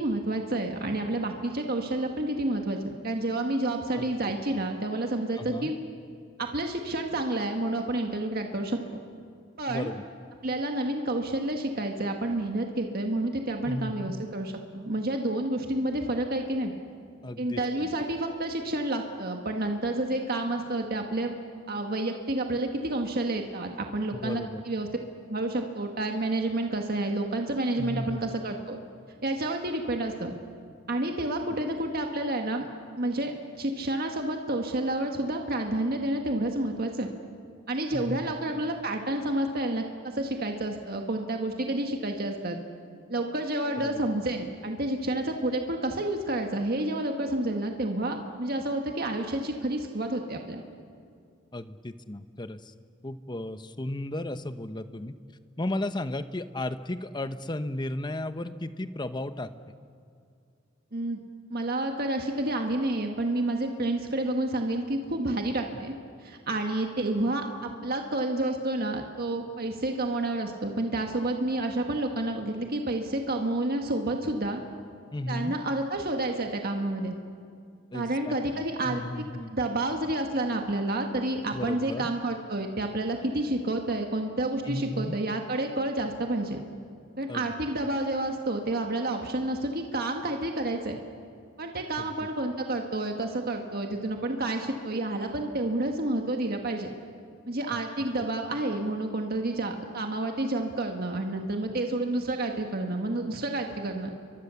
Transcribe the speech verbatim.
महत्त्वाचं आहे आणि आपल्या बाकीचे कौशल्य पण किती महत्त्वाचे आहेत. कारण जेव्हा मी जॉबसाठी अगदी. जायची ना, तेव्हा मला हां, समजायचं, की हां. आपलं शिक्षण चांगलं आहे म्हणून आपण इंटरव्ह्यू क्रॅक करू शकतो. पण बरोबर. आपल्याला नवीन कौशल्य शिकायचं आहे, आपण मेहनत घेतोय म्हणून तिथे आपण काम व्यवस्थित करू शकतो. म्हणजे या दोन गोष्टींमध्ये फरक आहे की नाही? अगदीच खरं. इंटरव्ह्यूसाठी फक्त शिक्षण लागतं, पण नंतरचं जे काम असतं ते आपले अ, वैयक्तिक आपल्याला किती कौशल्य येतात, आपण लोकांना बरोबर. किती व्यवस्थित सांभाळू शकतो, टाईम मॅनेजमेंट कसं आहे, लोकांचं मॅनेजमेंट आपण कसं करतो, याच्यावरती डिपेंड असतं. आणि तेव्हा कुठे ना कुठे आपल्याला आहे ना, म्हणजे शिक्षणासोबत कौशल्यावर सुद्धा प्राधान्य देणं तेवढंच महत्त्वाचं आहे. आणि जेवढ्या लवकर आपल्याला पॅटर्न समजता येईल ना, की कसं शिकायचं असतं, कोणत्या गोष्टी कधी शिकायच्या असतात. लवकर जेव्हा बरोबर. समजेल आणि ते शिक्षणाचा पुरेपूर कसा यूज करायचा हे जेव्हा लवकर समजेल ना, तेव्हा म्हणजे असं होतं, की आयुष्याची खरी सुरुवात होते आपल्या. अगदीच ना, खरंच. खूप अ, सुंदर असं बोललात तुम्ही. मग मला सांगा, की आर्थिक अडचण निर्णयावर किती प्रभाव टाकते? अं, मला तर अशी कधी आली नाहीये, पण मी माझे फ्रेंड्सकडे बघून सांगेन, की खूप भारी टाकते. आणि तेव्हा आपला कल जो असतो ना, तो पैसे कमवण्यावर असतो. पण त्यासोबत मी अशा पण लोकांना बघितलं, की पैसे कमवण्यासोबत सुद्धा हं, हं. त्यांना अर्थ शोधायचा आहे त्या कामामध्ये. कारण एक्झॅक्टली. कधी-कधी हं, हं, आर्थिक हं. दबाव जरी असला ना आपल्याला, तरी आपण जे बरोबर. काम करतोय ते आपल्याला किती शिकवतंय, कोणत्या गोष्टी हं, हं. शिकवतंय याकडे कल जास्त पाहिजे. कारण आर्थिक अगदी. दबाव जेव्हा असतो, तेव्हा आपल्याला ऑप्शन नसतो, की काम काहीतरी करायचंय. पण ते काम अगदी. आपण कोणतं करतोय, कसं करतोय, तिथून आपण काय शिकतोय, ह्याला पण तेवढंच महत्त्व दिलं पाहिजे. म्हणजे आर्थिक दबाव आहे म्हणून कोणतरी जा कामावरती जंप करणं आणि नंतर मग ते सोडून दुसरं काहीतरी करणं, मग दुसरं काहीतरी करणं.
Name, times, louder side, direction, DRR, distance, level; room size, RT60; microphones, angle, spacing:
voice 1, 0.0-2.8 3.0-5.8 6.4-8.8 9.6-9.9 10.4-16.7 17.4-21.4 21.7-24.9 25.3-28.8 29.2-30.3 30.9-32.7 33.0-37.1 37.7-42.6 43.1-50.6 60.9-61.2 61.5-65.9 66.2-74.6 75.3-77.1 77.9-79.2 79.5-86.6 87.2-91.0 91.6-96.9 97.5-104.1, right 1 dB, 50° right, 3 dB, 1.7 m, -29 dB
voice 2, 5.4-5.7 9.7-10.0 13.6-14.1 17.2-17.9 24.1-24.6 27.8-28.2 37.9-38.4 43.7-44.0 51.5-52.7 53.0-55.1 55.6-59.5 75.1-75.5 77.9-79.5 81.5-82.1 84.6-85.2 87.3-87.5 92.0-92.3 98.2-98.3, left 1 dB, 20° left, 11 dB, 0.9 m, -34 dB
30.0 x 24.0 x 7.0 m, 2.3 s
head